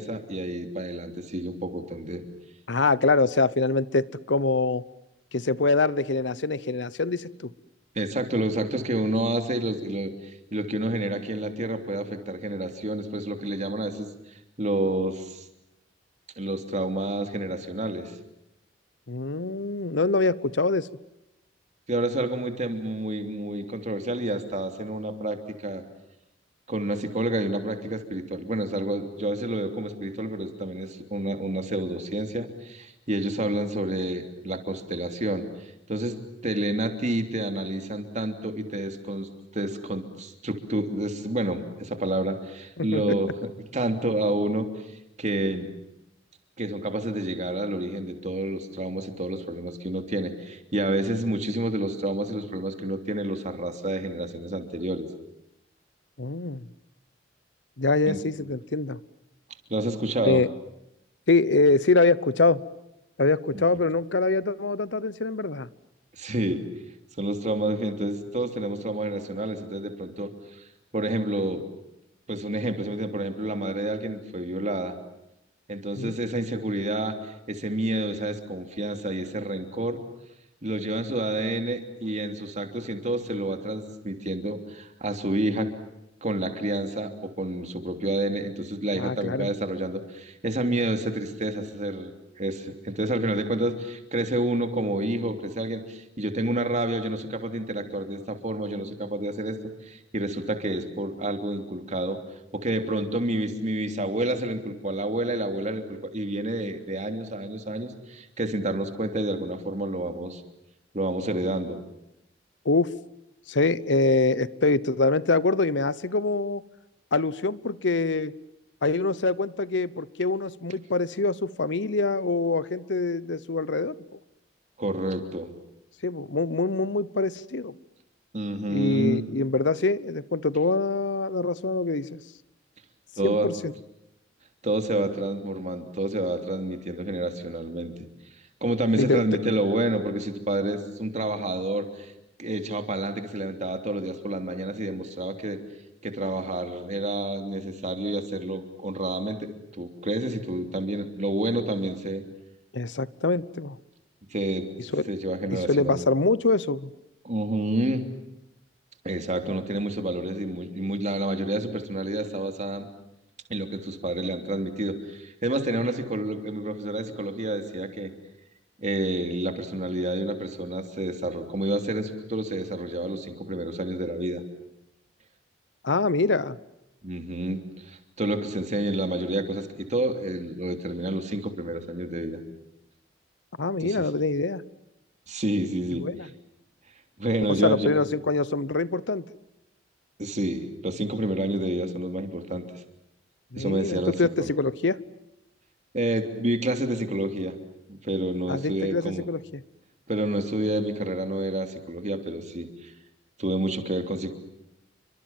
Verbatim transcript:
y ahí para adelante sigue un poco también. Ah, claro, o sea, finalmente esto es como que se puede dar de generación en generación, dices tú. Exacto, los actos que uno hace y, los, y, lo, y lo que uno genera aquí en la Tierra puede afectar generaciones, pues lo que le llaman a veces los, los traumas generacionales. Mm, no, no había escuchado de eso. Y ahora es algo muy, tem- muy, muy controversial y hasta hacen una práctica con una psicóloga y una práctica espiritual. Bueno, es algo, yo a veces lo veo como espiritual, pero es- también es una, una pseudociencia y ellos hablan sobre la constelación. Entonces te leen a ti, te analizan tanto y te descon- te desconstructu- des- bueno, esa palabra, lo tanto a uno que, que son capaces de llegar al origen de todos los traumas y todos los problemas que uno tiene. Y a veces muchísimos de los traumas y los problemas que uno tiene los arrastra de generaciones anteriores. Mm, ya, ya, sí, se te entiendo. ¿Lo has Eh, escuchado? sí, eh, sí, lo había escuchado. Lo había escuchado, pero nunca le había tomado tanta atención en verdad. Sí, son los traumas, entonces todos tenemos traumas generacionales, entonces de pronto, por ejemplo, pues un ejemplo, ¿sí me entiende? Por ejemplo, la madre de alguien fue violada, entonces esa Mm, inseguridad, ese miedo, esa desconfianza y ese rencor lo lleva en su A D N y en sus actos y en todo se lo va transmitiendo a su hija con la crianza o con su propio A D N, entonces la hija ah, también va claro. desarrollando ese miedo, esa tristeza, ese, ese- entonces al final de cuentas crece uno como hijo, crece alguien y yo tengo una rabia, yo no soy capaz de interactuar de esta forma, yo no soy capaz de hacer esto, y resulta que es por algo inculcado, o que de pronto mi, bis- mi bisabuela se lo inculcó a la abuela y la abuela le inculcó, y viene de, de años a años a años, que sin darnos cuenta y de alguna forma lo vamos, lo vamos heredando. Uf, sí, eh, estoy totalmente de acuerdo y me hace como alusión porque ahí uno se da cuenta que por qué uno es muy parecido a su familia o a gente de, de su alrededor, po. Correcto. Sí, po, muy, muy, muy, muy parecido. Y, y en Ujú. verdad sí, te encuentro toda la razón a lo que dices. cien por ciento. Todo, todo se va transformando, todo se va transmitiendo generacionalmente. Como también Y se te- te- transmite lo bueno, porque si tu padre es un trabajador que echaba para adelante, que se levantaba todos los días por las mañanas y demostraba que, que trabajar era necesario y hacerlo honradamente, tú creces y tú también, lo bueno también se, exactamente, po. Y, se, suele, se lleva y suele pasar generacionalmente. mucho eso, po. Ujú. Exacto, no tiene muchos valores y, muy, y muy- la, la mayoría de su personalidad está basada en lo que sus padres le han transmitido. Es más, tenía una psicóloga, mi profesora de psicología decía que eh, la personalidad de una persona se desarrolla, como iba a ser en su futuro, se desarrollaba los cinco primeros años de la vida. Ah, mira. Ujú. Todo lo que se enseña, la mayoría de cosas, y todo eh, lo determinan los cinco primeros años de vida. Ah, mira, no Entonces, tenía idea. sí, sí, Qué buena. sí. Bueno, O sea, yo, los yo, primeros cinco años son re importantes. sí, los cinco primeros años de vida son los más importantes. Eso me decía Mira, ¿tú la estudiaste psicóloga. psicología? Eh, vi clases de psicología, pero no ¿Has visto estudié clases de como, psicología? pero no estudié, mi carrera no era psicología, pero sí tuve mucho que ver con psicología.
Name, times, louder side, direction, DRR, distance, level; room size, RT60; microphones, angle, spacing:
voice 1, 0.0-2.2 7.9-14.1 14.6-15.4 16.4-18.1 21.9-25.8 26.7-35.5 35.9-36.2 36.4-43.3 43.7-44.7 45.2-45.7 46.6-55.1 58.1-58.2 59.7-60.4 66.1-66.6 67.2-70.3 70.9-71.6 72.3-75.0 75.7-80.0 80.6-85.7 86.2-102.2 102.5-110.4 110.9-111.8 124.8-125.5 128.3-129.3 133.2-133.5 134.6-137.9 138.6-142.1 142.4-145.6 146.0-152.2 154.3-154.7 155.1-156.0 157.2-158.1 159.0-162.9 163.5-168.1 168.8-174.4 177.0-182.4 183.8-184.0 185.3-186.1 187.2-187.9 190.2-192.7 193.5-194.5 195.9-197.6 197.9-199.3 200.1-202.9 203.4-204.3, right 1 dB, 40° right, 6 dB, 3.2 m, -29 dB
voice 2, 2.7-4.8 5.3-7.5 19.1-20.9 42.8-43.1 56.2-56.6 57.8-59.0 60.2-60.5 61.3-62.6 63.2-65.7 75.9-76.1 89.0-89.5 112.6-112.9 113.5-116.6 117.1-118.3 118.8-123.9 126.0-127.8 128.7-132.2 133.2-133.7 139.0-139.2 152.7-153.8 154.9-155.1 155.7-156.9 175.8-176.6 183.6-184.6 186.0-186.3 187.6-189.2 193.5-195.0 198.5-199.6, left 3 dB, 75° left, 18 dB, 1.0 m, -24 dB
30.0 x 25.0 x 7.3 m, 0.85 s
head